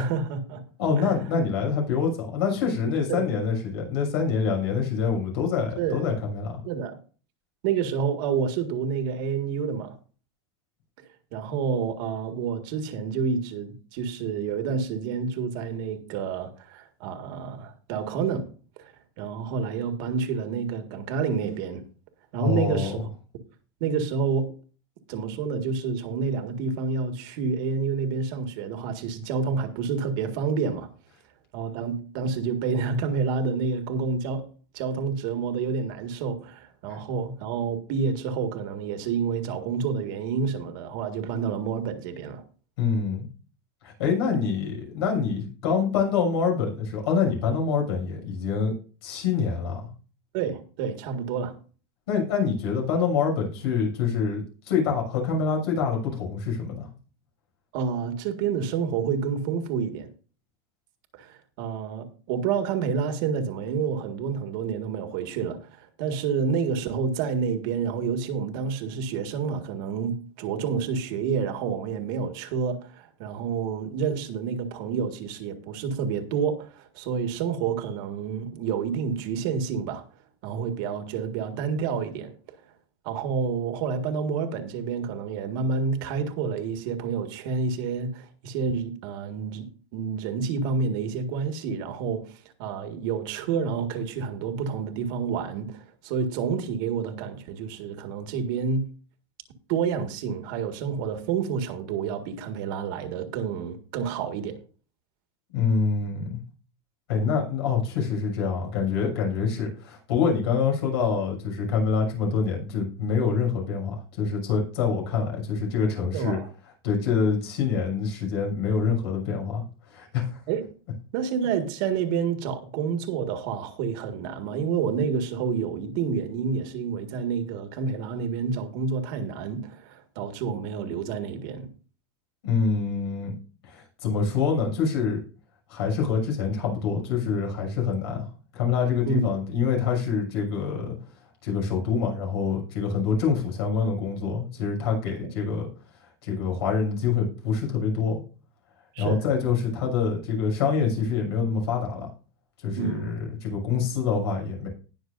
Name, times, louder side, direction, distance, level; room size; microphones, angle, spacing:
voice 1, 0.0-0.6 1.0-1.1 3.1-3.2 5.8-6.0 6.6-7.0 7.6-10.0 11.3-18.5 18.8-21.8 22.3-23.0 23.8-24.5 25.1-30.9 31.5-34.4 34.7-42.4 50.3-51.5 57.7-60.1 61.1-80.0 80.4-82.3 83.0-98.9 99.7-104.6 116.1-116.5 120.5-120.6 121.1-131.7 139.0-139.3 148.9-149.2 152.8-153.2, right 6 dB, 55° right, 1.8 m, -29 dB
voice 2, 0.8-6.6 22.4-22.9 36.9-37.0 42.8-43.3 43.8-48.7 49.0-49.8 52.1-56.9 105.5-106.4 107.1-116.4 116.8-120.4 132.4-133.4 133.6-135.2 135.7-138.3 138.5-141.0 141.4-145.7 146.2-148.2 149.0-152.1 152.6-154.7, left 5 dB, 75° left, 6.6 m, -26 dB
19.5 x 6.7 x 2.6 m
supercardioid pair, 160°, 13 cm